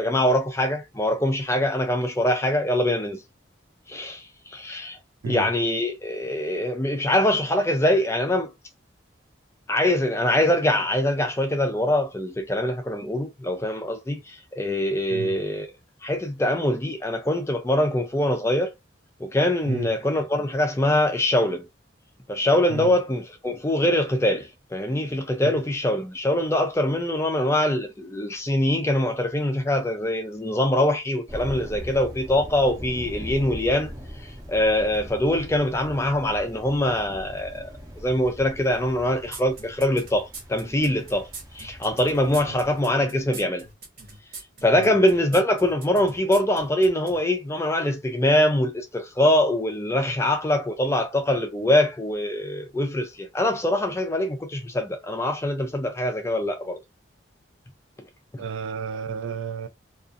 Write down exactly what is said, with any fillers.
يا جماعه وراكم حاجه؟ ما وراكمش حاجه؟ انا كمان مش ورايا حاجه، يلا بينا ننزل. يعني مش عارف اشرحها لك ازاي. يعني انا عايز انا عايز ارجع عايز ارجع شويه كده لورا في, في الكلام اللي احنا كنا بنقوله، لو فاهم قصدي. حته التامل دي، انا كنت بتمرن كونغ فو وانا صغير، وكان كنا بنتمرن حاجه اسمها الشاولن. فالشاولن دوت في الكونغ فو غير القتال، فاهمني؟ في القتال وفي الشاولن. الشاولن ده اكتر منه نوع من انواع الصينيين كانوا معترفين ان في حاجه زي نظام روحي والكلام اللي زي كده، وفي طاقه وفي الين واليان. فدول كانوا بيتعاملوا معاهم على ان هم زي ما قلت لك كده، يعني هم اخراج اخراج للطاقه، تمثيل للطاقه عن طريق مجموعه حركات معينه الجسم بيعملها. فده كان بالنسبه لنا كنا بنتمرن فيه برضه عن طريق ان هو ايه، نوع من انواع الاستجمام والاسترخاء والرخي عقلك وطلع الطاقه اللي جواك و... وافرز فيها. انا بصراحه مش هكذب عليك، ما كنتش مصدق. انا ما اعرفش هل انت مصدق في حاجه زي كده ولا لا برضه. أه...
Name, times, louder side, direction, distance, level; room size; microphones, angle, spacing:
voice 1, 0.0-3.2 3.9-5.0 5.3-8.5 9.7-15.7 16.0-18.7 19.2-21.6 22.3-33.9 34.5-41.3 41.5-43.7 44.6-56.8, left 1 dB, 15° left, 0.3 m, -23 dB
sound 1, 31.3-42.8, equal, 20° right, 0.7 m, -40 dB
sound 2, 39.3-47.2, right 4 dB, 45° right, 1.0 m, -42 dB
voice 2, 58.4-59.7, right 6 dB, 90° right, 0.4 m, -32 dB
2.5 x 2.4 x 2.4 m
head